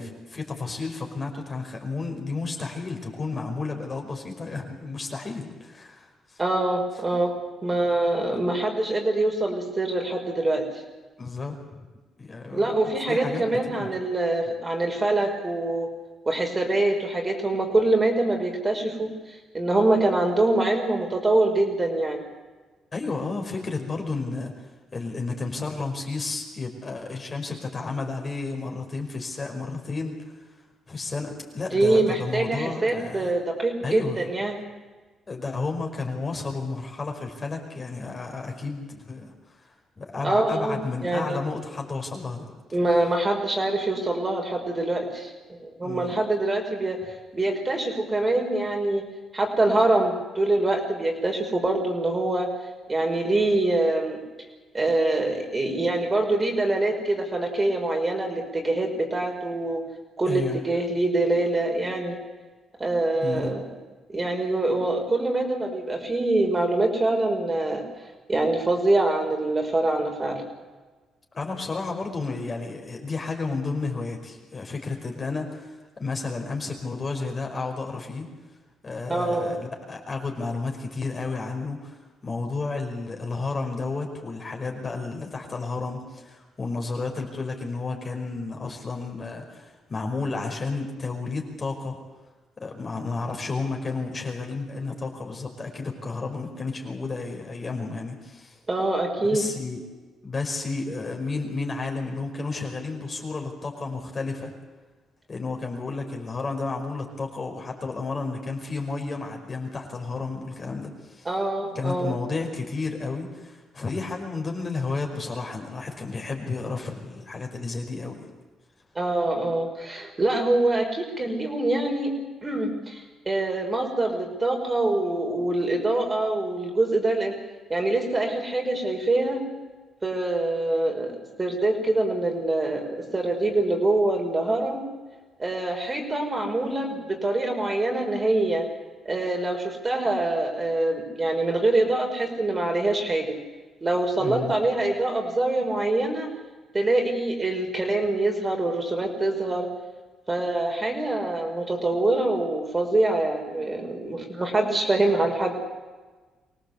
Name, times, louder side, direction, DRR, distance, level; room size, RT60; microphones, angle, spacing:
voice 1, 0.0-6.4 8.3-8.4 11.2-11.8 12.2-13.9 22.9-24.7 24.9-30.3 30.9-33.3 33.8-34.2 35.3-39.3 39.7-42.5 45.8-46.2 60.3-60.6 63.2-63.5 71.3-78.3 78.8-92.0 92.6-98.6 99.3-99.8 100.2-104.5 105.3-111.3 111.8-118.3 144.2-144.5, left 3 dB, 30° left, 1 dB, 5.3 m, -32 dB
voice 2, 6.4-7.3 7.6-10.6 12.5-15.9 16.3-22.2 31.7-34.6 40.2-41.4 42.7-47.0 47.3-49.0 49.3-52.5 52.9-54.2 54.7-59.8 60.2-62.1 62.8-63.7 64.1-67.8 68.3-70.4 79.1-79.5 98.7-99.4 111.3-112.1 119.0-122.1 122.4-127.3 127.7-129.4 130.0-131.1 131.4-134.8 135.4-138.6 139.1-143.3 143.8-146.3 146.7-149.7 150.3-155.5, right 2 dB, 25° right, 2 dB, 5.3 m, -24 dB
24.5 x 18.0 x 8.2 m, 1.3 s
cardioid pair, 90°, 0 cm